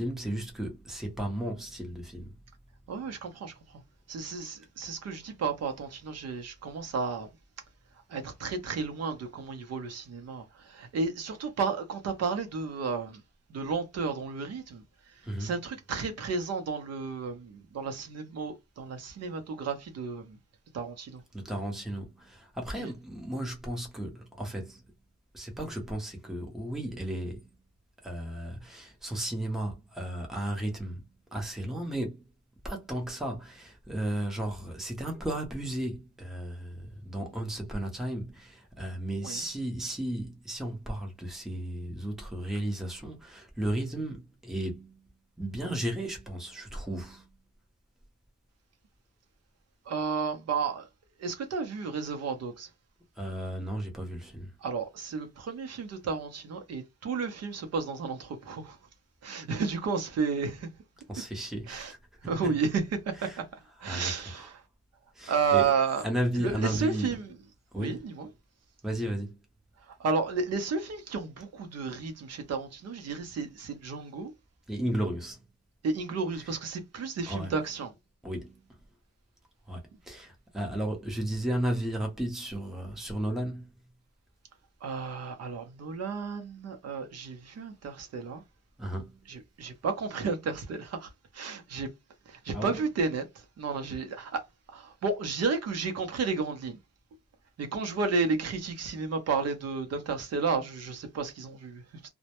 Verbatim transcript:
c'est juste que c'est pas mon style de film. Ouais, ouais, je comprends, je comprends. C'est, c'est, c'est ce que je dis par rapport à Tarantino. Je, je commence à, à être très très loin de comment il voit le cinéma. Et surtout, par, quand tu as parlé de, euh, de lenteur dans le rythme, mm-hmm. c'est un truc très présent dans, le, dans, la, cinémo, dans la cinématographie de, de Tarantino. De Tarantino. Après, moi je pense que, en fait, c'est pas que je pense, c'est que oui, elle est, euh, son cinéma euh, a un rythme assez lent, mais pas tant que ça. Euh, genre, c'était un peu abusé euh, dans Once Upon a Time, euh, mais oui. si, si, si on parle de ses autres réalisations, le rythme est bien géré, je pense, je trouve. Euh, bah, est-ce que tu as vu Reservoir Dogs? Euh, non, j'ai pas vu le film. Alors, c'est le premier film de Tarantino et tout le film se passe dans un entrepôt. Du coup, on se fait... on se fait chier. Oui. Ah, euh, un avis, le, un les avis... seuls films... Oui, oui, dis-moi. Vas-y, vas-y. Alors, les, les seuls films qui ont beaucoup de rythme chez Tarantino, je dirais, c'est, c'est Django. Et Inglourious. Et Inglourious, parce que c'est plus des films ouais. d'action. Oui. Ouais. Alors, je disais un avis rapide sur, euh, sur Nolan. Euh, alors, Nolan, euh, j'ai vu Interstellar. Uh-huh. J'ai, j'ai pas compris Interstellar. J'ai, j'ai ah pas ouais. vu Tenet. Non, non, j'ai... Ah, bon, je dirais que j'ai compris les grandes lignes. Mais quand je vois les, les critiques cinéma parler de, d'Interstellar, je, je sais pas ce qu'ils ont vu.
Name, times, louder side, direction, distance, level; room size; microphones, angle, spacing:
voice 1, 0.0-2.3 15.2-15.5 21.3-24.8 25.3-27.5 28.0-31.0 31.3-32.2 32.6-45.0 45.4-47.3 53.2-54.5 61.1-62.0 62.4-62.5 63.2-63.4 63.9-64.5 65.1-65.7 66.0-67.1 67.7-68.0 68.8-69.4 74.7-75.4 77.3-77.6 78.2-78.6 79.7-83.7 88.8-89.2 92.5-92.8, right 1 dB, ahead, 0.6 m, -34 dB
voice 2, 2.9-3.8 4.1-7.3 8.1-13.2 13.5-14.8 15.4-20.4 20.7-21.2 22.8-22.9 39.2-39.4 49.9-50.9 51.2-52.7 54.6-58.8 59.2-60.7 61.7-61.9 62.2-64.6 65.3-66.0 66.4-67.3 67.8-68.3 69.9-74.3 75.8-77.9 84.8-88.4 89.3-91.9 92.3-94.4 94.7-96.8 97.6-101.8, right 5 dB, 55° right, 0.6 m, -32 dB
2.1 x 2.1 x 2.8 m
cardioid pair, 125°, 30 cm